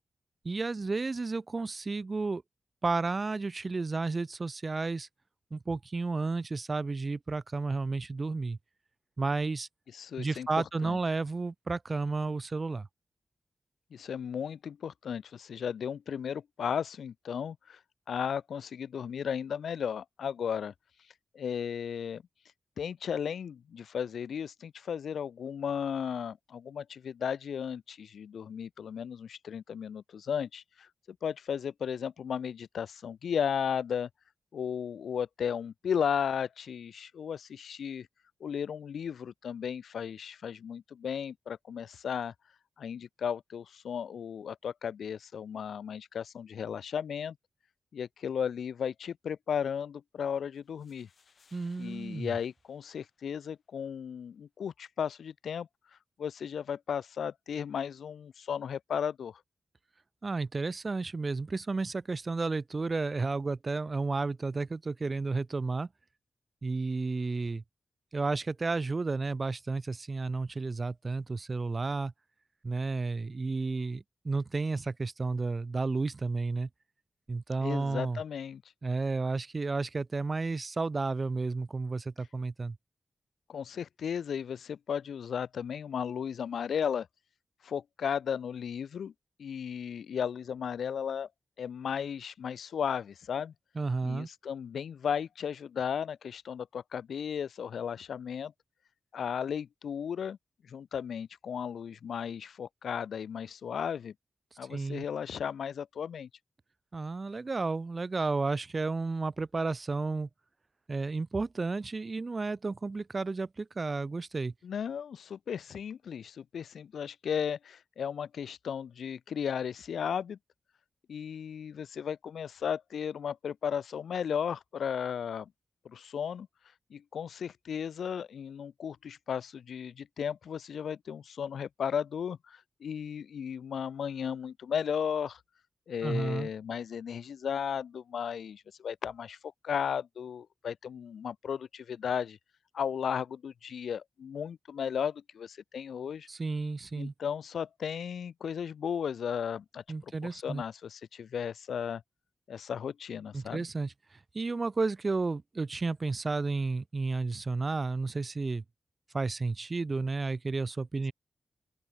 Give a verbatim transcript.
E às vezes eu consigo parar de utilizar as redes sociais um pouquinho antes, sabe, de ir para a cama realmente dormir. Mas, Isso de isso é fato, eu não importante. levo para a cama o celular. Isso é muito importante. Você já deu um primeiro passo, então, a conseguir dormir ainda melhor. Agora, eh, tente além de fazer isso, tente fazer alguma alguma atividade antes de dormir, pelo menos uns trinta minutos antes. Você pode fazer, por exemplo, uma meditação guiada, ou ou até um pilates, ou assistir ou ler um livro também faz faz muito bem para começar a indicar o teu son o a tua cabeça uma uma indicação de relaxamento, e aquilo ali vai te preparando para a hora de dormir. E e Hum. aí, com certeza, com um curto espaço de tempo, você já vai passar a ter mais um sono reparador. Ah, interessante mesmo. Principalmente essa questão da leitura é algo até é um hábito até que eu estou querendo retomar, e eu acho que até ajuda, né, bastante, assim, a não utilizar tanto o celular, né, e não tem essa questão da da luz também, né. Então, Exatamente. é, eu acho que eu acho que é até mais saudável mesmo, como você está comentando. Com certeza, e você pode usar também uma luz amarela focada no livro, e e a luz amarela ela é mais mais suave, sabe. E Aham. isso também vai te ajudar na questão da tua cabeça, o relaxamento. A leitura, juntamente com a luz mais focada e mais suave, a você Sim. relaxar mais a tua mente. Ah, legal, legal. Acho que é uma preparação, eh, importante e não é tão complicado de aplicar, gostei. Não, super simples, super simples. Acho que é é uma questão de criar esse hábito, e você vai começar a ter uma preparação melhor para para o sono, e com certeza, em um curto espaço de de tempo, você já vai ter um sono reparador e e uma manhã muito melhor, Aham. eh, mais energizado, mais você vai estar mais focado, vai ter um- uma produtividade ao largo do dia muito melhor do que você tem hoje. Sim, sim. Então só tem coisas boas a a te Interessante, proporcionar se você tiver essa essa rotina, sabe. interessante. E uma coisa que eu eu tinha pensado em em adicionar, não sei se faz sentido, né, aí queria a sua opinião.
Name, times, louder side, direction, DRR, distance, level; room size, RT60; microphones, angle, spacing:
voice 1, 0.4-2.4 2.8-5.1 5.5-8.6 9.2-9.7 10.2-12.9 51.5-52.3 60.2-65.9 66.6-67.6 68.1-72.1 72.6-76.7 77.3-78.2 78.8-82.8 93.8-94.3 104.7-105.0 106.9-110.3 110.9-114.5 136.0-136.5 146.3-147.1 149.9-150.6 153.3-153.9 154.3-158.6 159.1-161.1, right 3 dB, 45° right, 0.4 m, -32 dB
voice 2, 9.9-10.5 10.8-11.0 13.9-17.8 18.1-20.7 21.3-22.2 22.8-30.9 31.2-34.1 34.5-38.1 38.4-42.3 42.8-47.4 47.9-51.1 51.8-55.7 56.2-59.4 77.6-78.6 83.5-87.1 87.6-89.1 89.4-91.3 91.6-93.5 94.0-98.5 99.1-100.4 100.7-104.1 104.6-106.3 114.6-120.4 121.1-125.5 125.8-126.5 126.9-135.4 135.9-139.4 139.6-142.4 142.7-146.3 147.0-152.0 152.5-153.7, left 7 dB, 85° left, 0.5 m, -35 dB
sound 1, 50.5-53.6, left 5 dB, 65° left, 7.8 m, -67 dB
open air
cardioid pair, 50°, 0 cm